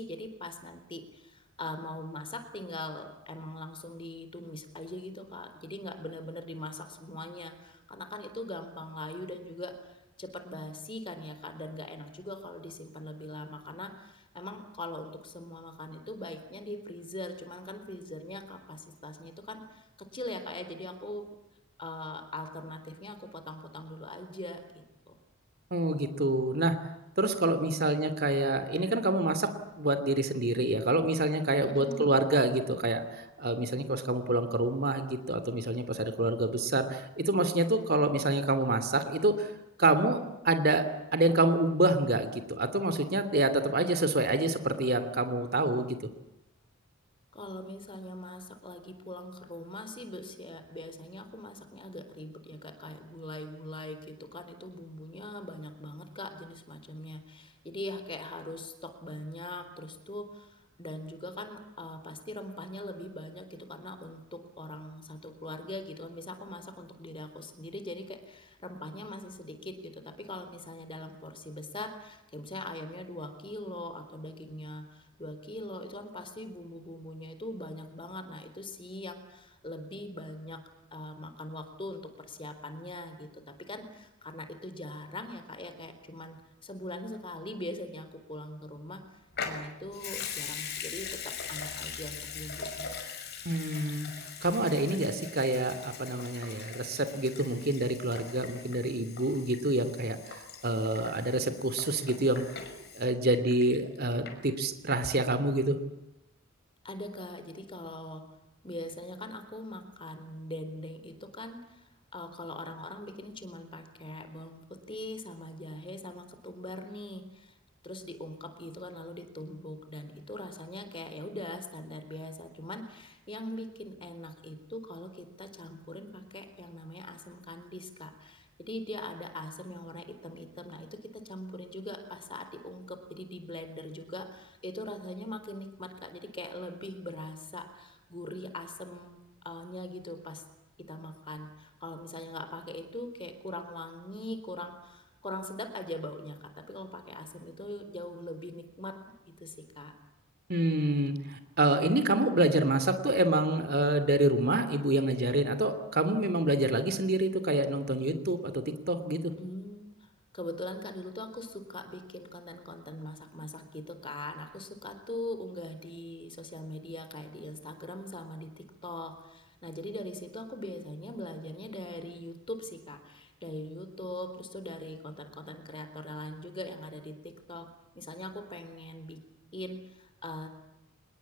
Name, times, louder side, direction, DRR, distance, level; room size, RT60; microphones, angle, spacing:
voice 1, 0.0-21.3 21.8-25.2 31.6-32.1 47.3-80.6 80.9-91.1 91.5-93.0 106.8-108.2 108.6-117.5 117.8-139.2 139.4-140.4 140.9-148.9 149.4-149.9 159.4-177.7 177.9-179.2 179.5-180.5, left 1 dB, 25° left, 9 dB, 4.0 m, -42 dB
voice 2, 25.7-26.8 27.2-39.5 39.8-40.2 40.4-40.8 41.1-46.0 93.4-94.1 94.4-102.4 102.9-105.8 150.5-159.2, right 2 dB, 50° right, 11 dB, 3.0 m, -27 dB
Water tap faucet / Sink (filling or washing) / Liquid, 89.3-104.0 104.3-104.4, left 6 dB, 55° left, 5.6 m, -41 dB
26.0 x 21.5 x 8.6 m, 0.93 s
head